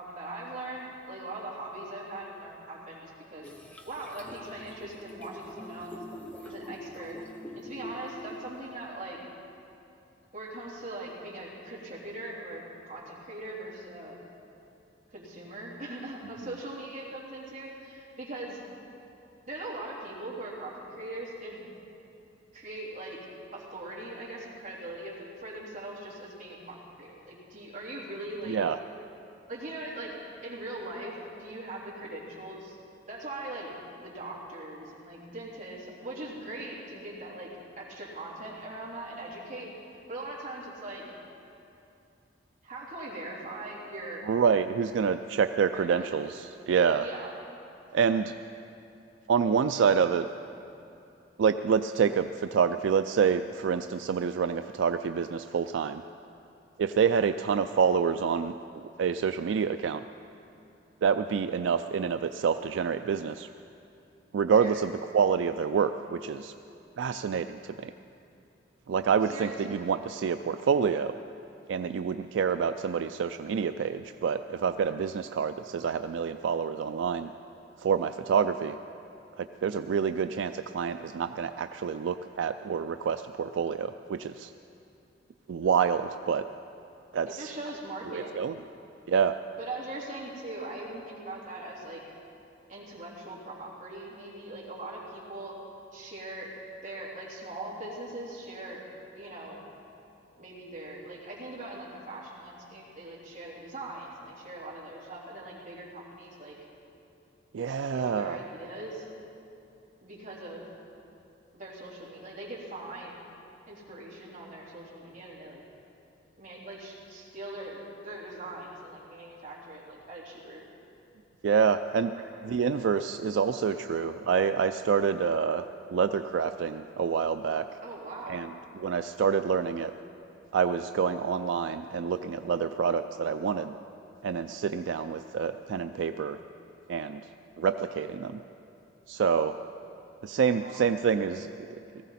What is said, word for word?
um, that I've learned, like a lot of the hobbies I've had have been just because, wow, that piques my interest in watching someone else who's an expert. And to be honest, that's something that like, where it comes to like being a contributor or content creator versus a consumer of social media comes into, because there's a lot of people who are content creators and create like authority, I guess, and credibility for themselves just as being a content creator. Like, do you, are you really like, yeah. like you know, like in real life, do you have the credentials? That's why like the doctors and like dentists, which is great to get that like extra content around that and educate. But a lot of times it's like, how can we verify your right? Who's gonna check their credentials? Yeah, yeah. And on one side of it, like let's take a photography. Let's say, for instance, somebody was running a photography business full time. If they had a ton of followers on a social media account, that would be enough in and of itself to generate business, regardless of the quality of their work, which is fascinating to me. Like, I would think that you'd want to see a portfolio and that you wouldn't care about somebody's social media page, but if I've got a business card that says I have a million followers online for my photography, like, there's a really good chance a client is not going to actually look at or request a portfolio, which is wild, but that's it just shows market. It's going. Yeah. But as you're saying too, I even think about that as like intellectual property. Maybe like a lot of people share their like small businesses share, you know, maybe their like I think about in like the fashion landscape, they like share their designs and they share a lot of their stuff, and then like bigger companies like yeah their ideas because of their social media. Like they could find inspiration on their social media and then like, like steal their their designs and like manufacture it like at a cheaper. Yeah, and the inverse is also true. I, I started uh, leather crafting a while back. Oh, wow. And when I started learning it, I was going online and looking at leather products that I wanted and then sitting down with uh, pen and paper and replicating them. So the same same thing is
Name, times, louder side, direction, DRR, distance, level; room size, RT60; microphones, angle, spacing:
voice 1, 0.0-3.5 3.8-5.9 6.4-7.2 7.5-9.2 10.3-14.2 15.1-18.6 19.5-21.6 22.5-23.2 23.5-28.6 29.5-30.2 30.4-32.8 33.1-33.7 34.0-39.7 40.1-41.0 42.6-44.3 45.7-46.2 47.0-47.3 64.6-64.8 69.3-69.9 87.3-88.4 89.6-92.0 92.7-95.6 95.9-96.5 96.8-98.8 99.1-99.6 100.4-106.6 107.6-109.0 110.0-110.6 111.5-113.2 113.7-115.6 116.4-120.6 122.1-122.2 127.8-128.4 140.6-140.8, right 2 dB, 40° right, -6 dB, 3.5 m, -41 dB
sound 1, 3.4-8.8, left 1 dB, 10° left, 0.9 m, -44 dB
voice 2, 44.2-47.1 47.9-48.4 49.3-50.3 51.4-56.0 56.8-58.6 59.0-60.0 61.0-63.5 64.3-66.5 67.0-67.9 68.9-71.1 71.7-77.3 77.8-78.8 79.4-84.5 85.5-86.4 87.1-87.5 88.1-88.5 89.1-89.4 107.5-108.4 121.4-122.1 122.4-125.6 125.9-127.7 128.3-128.5 128.8-129.9 130.5-133.7 134.2-136.4 136.9-137.2 137.6-138.4 139.1-139.6 140.2-141.5, right 6 dB, 80° right, 10 dB, 0.3 m, -27 dB
18.5 x 15.0 x 4.2 m, 2.7 s
head